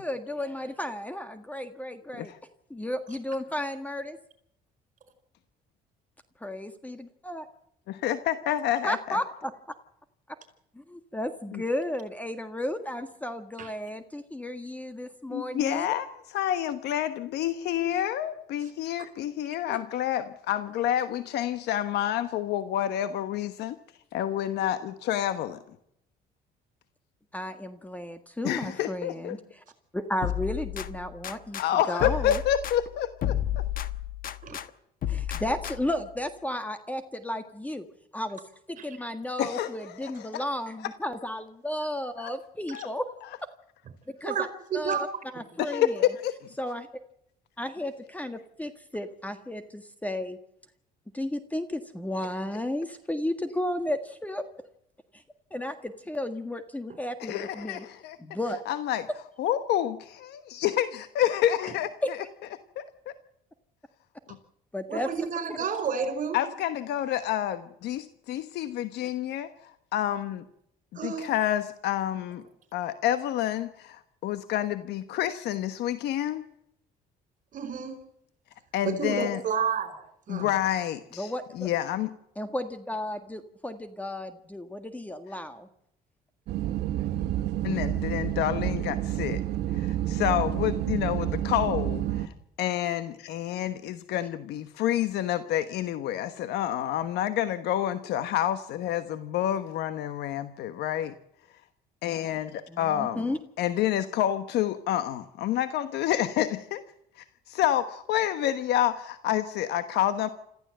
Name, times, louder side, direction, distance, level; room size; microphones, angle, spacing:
voice 1, 0.0-2.3 2.7-4.2 6.4-7.5 8.8-9.5 10.7-16.0 19.7-19.8 27.3-29.6 29.9-32.4 34.5-34.6 35.0-37.9 38.1-38.4 38.7-43.1 44.1-44.5 44.7-45.0 45.3-46.2 46.6-46.9 47.6-50.4 51.1-54.5 55.1-55.2 55.5-57.8 58.2-58.7 62.0-62.3 64.7-65.1 65.5-65.6 69.0-69.1 81.1-81.7 82.3-85.7 102.7-103.4, left 1 dB, 10° left, 1.6 m, -33 dB
voice 2, 7.9-9.0 15.3-23.8 24.1-25.6 28.4-29.4 31.6-33.6 39.4-39.7 40.3-40.4 42.2-42.3 42.7-42.9 45.6-46.3 57.3-58.2 58.7-59.0 59.4-61.9 62.8-63.1 66.3-70.4 71.0-72.4 72.7-76.4 78.7-79.4 80.3-81.3 81.6-82.1 87.6-89.4 89.7-92.3 92.6-101.1 102.0-103.3 103.6-106.8 107.2-110.3, left 11 dB, 80° left, 1.2 m, -28 dB
sound 1, 30.2-31.7 32.0-34.7 35.0-36.0, left 11 dB, 55° left, 1.2 m, -32 dB
voice 3, 44.2-45.0 64.9-66.4 70.9-71.3 77.5-78.0 78.8-80.5, right 6 dB, 50° right, 4.6 m, -30 dB
sound 2, 86.5-92.3, right 13 dB, 80° right, 1.5 m, -29 dB
26.5 x 14.5 x 7.7 m
cardioid pair, 110°, 17 cm